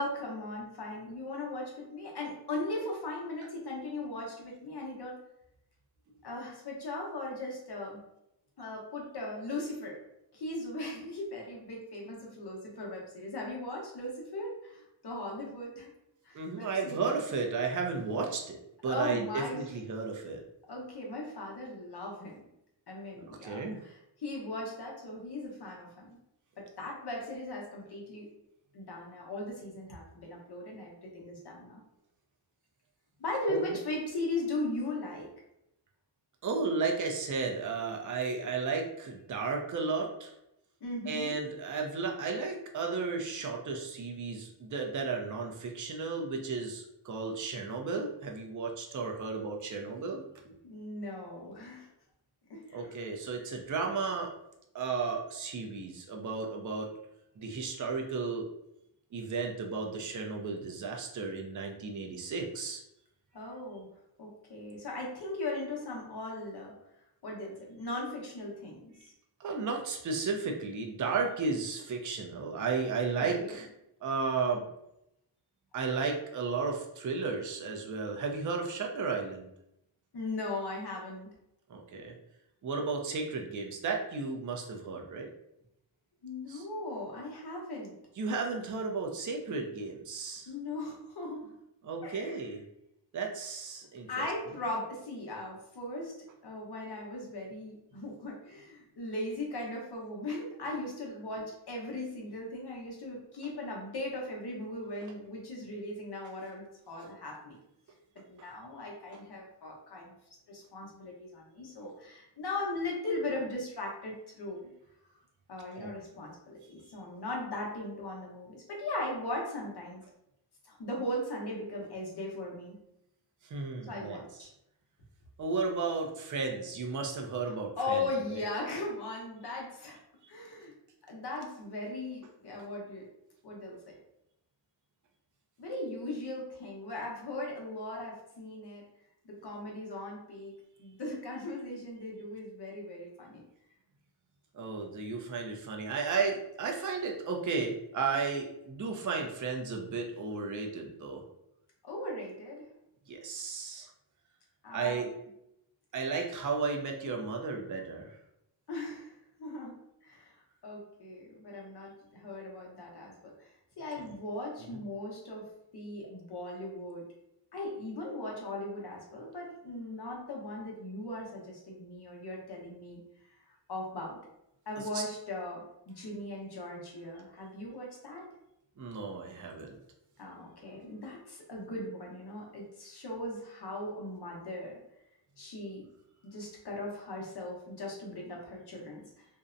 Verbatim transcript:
Oh, come on, fine. You want to watch with me? And only for five minutes he continue watched with me and he don't uh, switch off or just uh, uh, put uh, Lucifer. He's very, very big famous of Lucifer web series. Have you watched Lucifer? The Hollywood Mhm, web I've heard of series. it. I haven't watched it, but Oh I my. definitely heard of it. Okay, my father love him. I mean, yeah, Okay. he watched that, so he's a fan of him. But that web series has completely done. now. All the seasons have been uploaded, and everything is done now. By the way, which Okay. web series do you like? Oh, like I said, uh, I I like dark a lot, Mm-hmm. and I've li- I like other shorter series that that are non-fictional, which is called Chernobyl. Have you watched or heard about Chernobyl? No. Okay, so it's a drama uh series about about the historical event about the Chernobyl disaster in nineteen eighty-six. Oh, okay. So I think you're into some all uh, what they'll say non-fictional things. Uh, not specifically. Dark is fictional. I I like Okay. uh I like a lot of thrillers as well. Have you heard of Shutter Island? No, I haven't. Okay. What about Sacred Games? That you must have heard, right? No, I haven't. You haven't heard about Sacred Games. No. Okay. That's I interesting. prob see uh, first uh, when I was very lazy kind of a woman, I used to watch every single thing. I used to keep an update of every movie when which is releasing now, what else all happening. But now I kind of have uh, kind of responsibilities on me, so now I'm a little bit of distracted through uh, you know Oh, responsibilities. So I'm not that into on the movies. But yeah, I watch sometimes. The whole Sunday become S day for me, so I watch. nice. Oh, what about Friends? You must have heard about Friends, Oh right? yeah, come on. That's that's very yeah, what you what they'll say. Very usual thing where I've heard a lot, I've seen it. The comedy is on peak. The conversation they do is very, very funny. Oh, do you find it funny? I, I, I find it okay. I do find Friends a bit overrated, though. Overrated. Yes. I, Um I like How I Met Your Mother better. Okay, but I've not heard about that as well. See, I watch Mhm. most of the Bollywood. I even watch Hollywood as well, but not the one that you are suggesting me or you're telling me about. I watched uh, Ginny and Georgia. Have you watched that? No, I haven't. Ah, okay, that's a good one. You know, it shows how a mother she just cut off herself just to bring up her children.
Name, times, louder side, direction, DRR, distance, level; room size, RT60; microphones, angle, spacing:
voice 1, 0.0-5.1 6.2-8.0 8.6-10.0 10.3-15.9 16.2-17.1 18.9-19.6 20.7-22.4 22.9-24.0 24.2-26.2 26.6-28.3 28.7-31.8 33.2-35.3 40.8-41.4 50.6-51.9 52.5-53.0 63.3-63.9 64.2-66.7 67.2-69.1 73.4-73.6 80.1-81.3 86.2-87.9 90.5-91.5 92.0-92.5 94.1-96.2 96.4-107.6 108.3-110.1 110.5-114.7 115.5-120.0 120.6-122.8 123.9-124.5 127.8-130.0 130.3-130.7 131.1-133.1 133.4-133.9 135.6-138.8 139.2-140.5 140.8-143.4 151.8-152.7 154.6-155.0 158.7-159.7 160.0-160.4 160.6-163.5 163.8-165.4 165.7-167.0 167.5-173.0 173.7-174.2 174.7-178.2 180.2-184.8 185.4-185.8 186.2-189.2, left 2 dB, 60° left, -2 dB, 0.8 m, -38 dB
voice 2, 16.3-20.4 23.3-23.8 33.5-33.6 36.4-40.3 41.1-50.5 52.7-54.3 54.7-56.9 57.4-58.5 59.1-62.8 69.4-73.7 74.0-74.6 75.7-79.5 81.7-82.1 82.6-85.3 86.5-86.6 88.2-90.5 91.8-92.6 93.1-94.3 108.4-108.5 109.1-109.2 115.7-115.9 123.4-124.2 125.4-128.0 128.3-128.4 144.5-151.2 153.1-153.9 154.7-155.1 155.9-158.2 174.9-175.0 178.8-179.8, right 4 dB, 45° right, 2 dB, 0.4 m, -34 dB
2.6 x 2.0 x 2.4 m, 0.80 s
wide cardioid pair, 115°, 45 cm